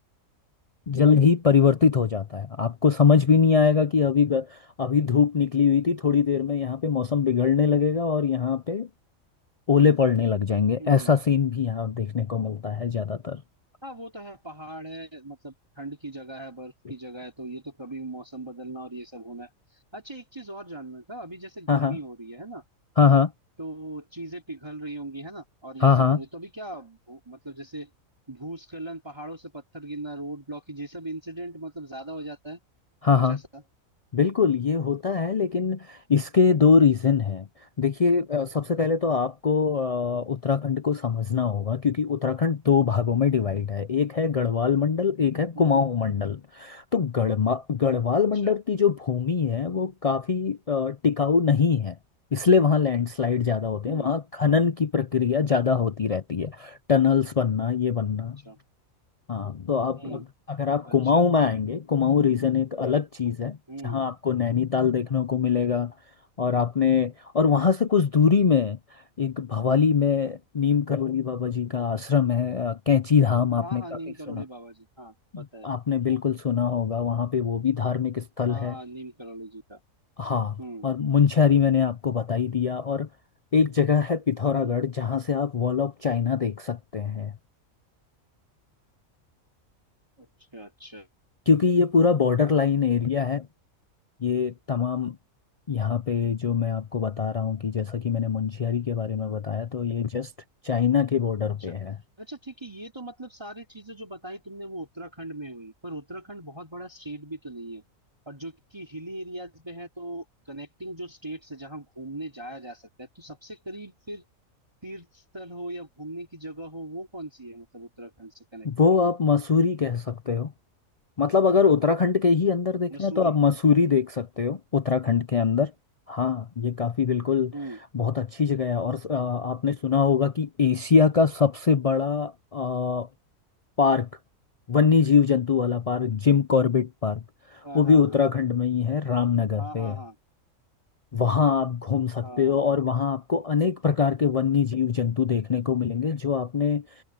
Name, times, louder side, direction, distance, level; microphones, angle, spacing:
voice 1, 0.9-8.9 9.7-13.4 21.7-22.0 23.0-23.3 25.8-26.2 33.0-33.4 34.1-37.5 37.8-51.9 52.3-58.4 59.3-60.2 60.5-63.6 63.8-65.9 66.4-73.8 74.3-74.4 75.3-78.7 80.2-83.1 83.5-87.3 91.5-93.5 94.2-95.2 95.7-100.3 100.6-102.0 118.6-120.5 121.2-125.7 126.1-127.5 127.9-133.1 133.8-134.1 134.7-137.2 137.5-140.0 141.1-146.8, left 6 dB, 70° left, 0.3 m, -23 dB
voice 2, 10.8-11.2 13.8-22.6 23.6-27.9 28.3-32.6 33.2-33.6 45.5-45.9 48.3-48.6 53.8-54.2 58.4-58.6 59.9-60.2 60.8-61.3 63.7-64.0 73.6-75.7 76.1-76.2 78.5-79.8 80.6-80.9 84.4-84.8 90.2-91.1 101.6-101.7 102.2-107.8 108.3-114.2 114.8-119.1 122.9-123.4 127.5-127.8 137.6-138.5 139.6-140.2 142.2-142.8, right 1 dB, 20° right, 3.0 m, -39 dB
omnidirectional pair, 1.4 m